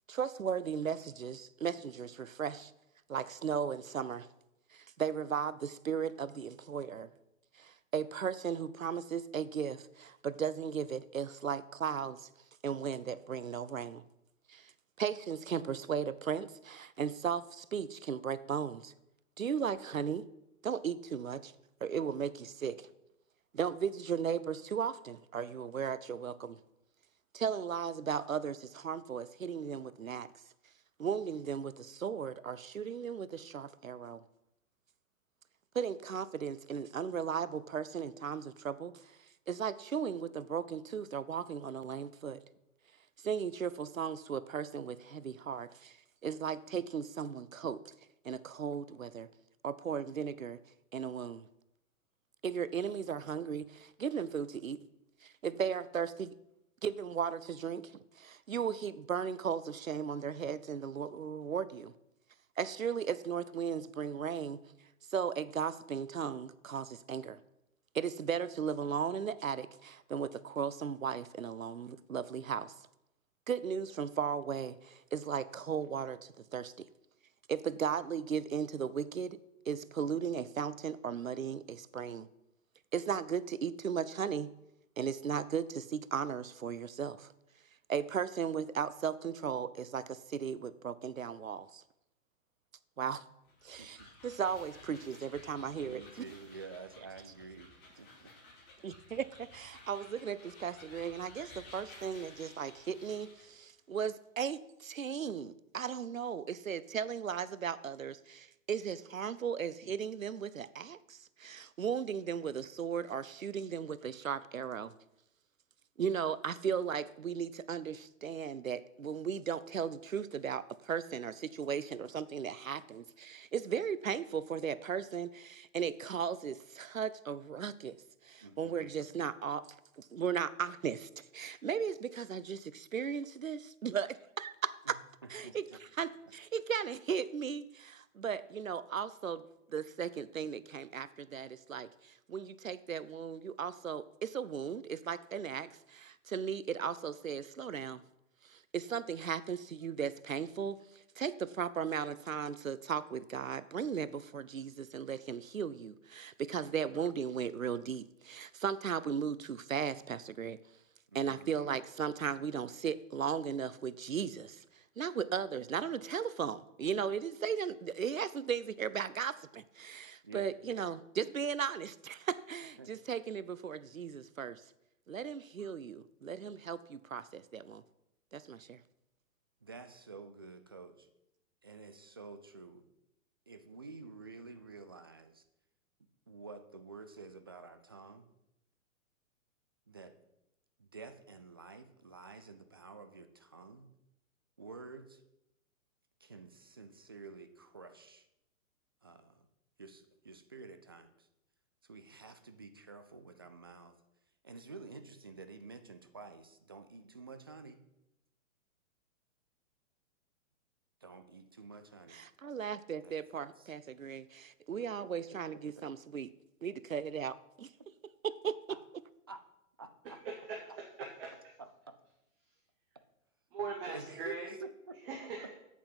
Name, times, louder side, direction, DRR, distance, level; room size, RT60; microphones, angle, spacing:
voice 1, 0.1-2.7 3.1-4.3 4.7-7.1 7.6-12.3 12.6-14.0 14.5-14.7 15.0-18.9 19.4-20.3 20.6-21.5 21.8-22.9 23.5-26.6 27.3-30.3 31.0-34.2 35.7-39.0 39.5-42.4 43.2-46.0 46.2-47.8 48.2-49.3 49.6-50.6 50.9-51.5 52.4-54.8 55.2-56.3 56.8-57.9 58.2-61.9 62.6-64.6 65.1-67.4 67.9-72.7 73.5-76.9 77.5-79.4 79.7-82.3 82.9-84.5 85.0-87.3 87.9-91.8 93.0-93.2 93.6-96.0 98.8-114.9 116.0-128.0 128.2-129.6 130.0-135.0 135.3-135.7 136.0-148.0 148.5-160.6 161.1-164.6 165.0-174.6 175.1-177.8 178.3-178.8 212.1-216.3 216.6-217.7 218.2-218.6, right 7 dB, 70° right, 17 dB, 0.8 m, -36 dB
sound 1, 93.4-103.5, left 2 dB, 25° left, 5.4 m, -55 dB
voice 2, 95.8-97.7 98.0-98.3 128.4-128.9 134.9-135.0 135.4-135.8 156.6-156.9 161.1-161.5 170.2-170.5 172.8-172.9 179.6-181.1 181.6-182.8 183.5-185.4 186.3-188.3 189.9-190.1 190.8-193.9 194.6-195.2 196.2-198.3 199.0-199.5 199.8-201.3 201.8-204.0 204.4-207.8 211.0-212.2 213.0-213.7 215.3-215.8 218.7-218.8 219.3-219.4 219.8-220.2 220.7-220.8 221.6-221.9 223.9-225.0, right 4 dB, 20° right, 10 dB, 0.3 m, -50 dB
voice 3, 220.2-220.6 221.2-221.3 223.5-224.5 225.1-225.5, right 4 dB, 40° right, 0 dB, 2.2 m, -40 dB
8.4 x 8.2 x 7.3 m, 0.85 s
figure-of-eight pair, 120°, 42 cm